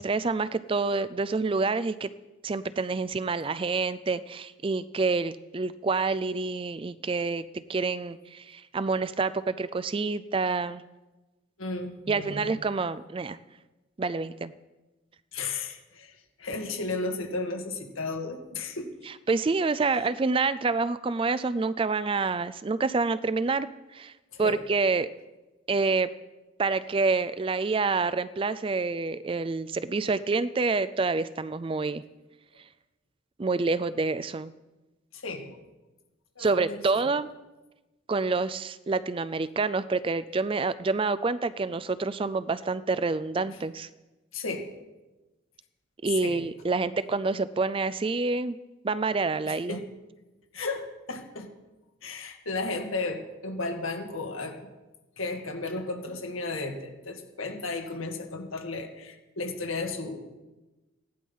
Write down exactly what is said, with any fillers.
estresa más que todo de, de esos lugares es que siempre tenés encima a la gente y que el, el quality y que te quieren amonestar por cualquier cosita. Mm. Y al final es como, nah, vale veinte. El chileno sí tan necesitado. Pues sí, o sea, al final trabajos como esos nunca van a, nunca se van a terminar Sí. porque eh, para que la I A reemplace el servicio al cliente todavía estamos muy, muy lejos de eso. Sí. La Sobre verdad es que sí. todo con los latinoamericanos, porque yo me, yo me he dado cuenta que nosotros somos bastante redundantes Sí. y Sí. la gente cuando se pone así va a marear a la I A. La gente va al banco a que cambiar la contraseña de, de- de su cuenta y comienza a contarle la historia de su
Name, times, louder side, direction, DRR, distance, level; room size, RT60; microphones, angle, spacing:
voice 1, 0.0-2.1 2.4-10.8 12.1-13.4 14.0-14.5 19.1-23.7 23.9-24.1 24.4-25.1 25.7-26.1 26.6-32.0 33.4-34.5 36.4-37.3 38.1-43.9 46.0-48.6 48.8-49.8, right 4 dB, 25° right, 15 dB, 0.3 m, -27 dB
voice 2, 11.6-12.5 12.8-13.0 15.3-16.1 16.4-18.9 24.3-24.6 35.1-35.6 36.4-37.1 44.3-44.7 46.2-46.4 49.5-49.8 50.5-51.5 52.0-54.6 55.2-60.3, left 3 dB, 85° left, 4 dB, 2.0 m, -34 dB
16.0 x 11.5 x 5.5 m, 1.1 s
head